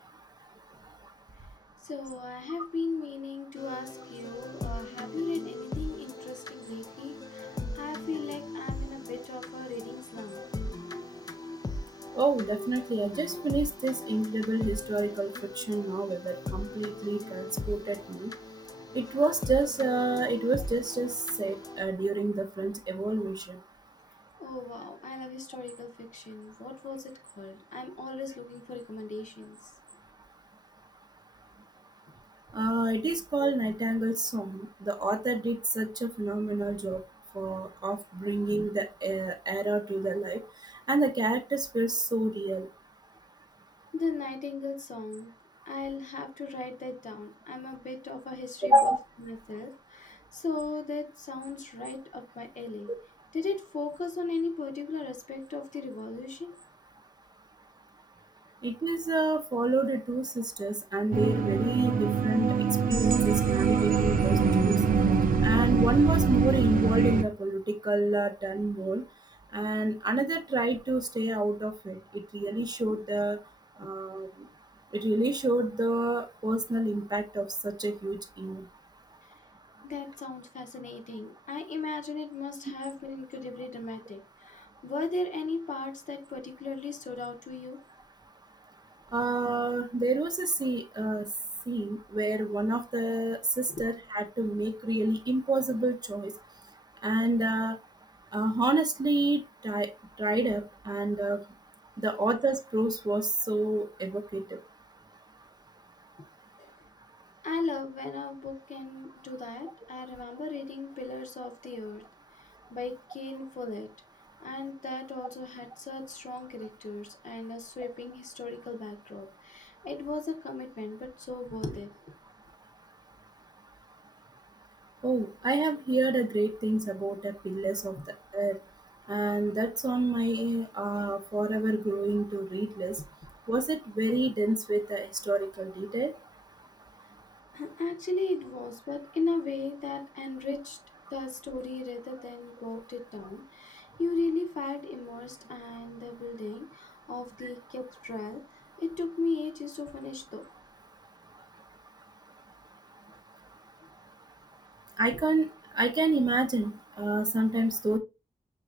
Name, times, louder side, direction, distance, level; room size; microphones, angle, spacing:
voice 1, 1.8-10.4 24.4-29.6 43.9-45.3 45.7-48.9 49.2-52.9 53.3-56.6 65.1-65.2 79.8-87.8 93.7-93.8 106.6-106.7 107.4-112.0 112.4-113.9 114.4-121.9 137.5-140.8 141.1-150.4, left 3 dB, 60° left, 0.9 m, -36 dB
sound 1, 3.5-21.8, left 2 dB, 25° left, 0.4 m, -39 dB
voice 2, 12.2-15.3 15.6-18.3 18.9-21.1 21.4-23.4 32.5-37.0 37.4-40.4 40.9-42.7 48.7-49.0 58.6-62.5 62.9-64.8 65.4-69.0 69.5-72.0 72.3-73.4 73.8-74.3 75.0-78.6 89.1-91.2 91.7-96.3 97.0-97.8 98.3-99.4 99.6-99.9 100.2-101.4 102.0-103.2 103.5-104.4 125.0-127.9 128.3-128.5 129.1-132.9 133.5-136.1 155.0-155.5 155.8-156.7 157.0-158.0, right 2 dB, 30° right, 0.6 m, -29 dB
sound 2, 61.1-67.2, right 5 dB, 80° right, 0.5 m, -24 dB
5.8 x 3.0 x 2.4 m
wide cardioid pair, 130°, 14 cm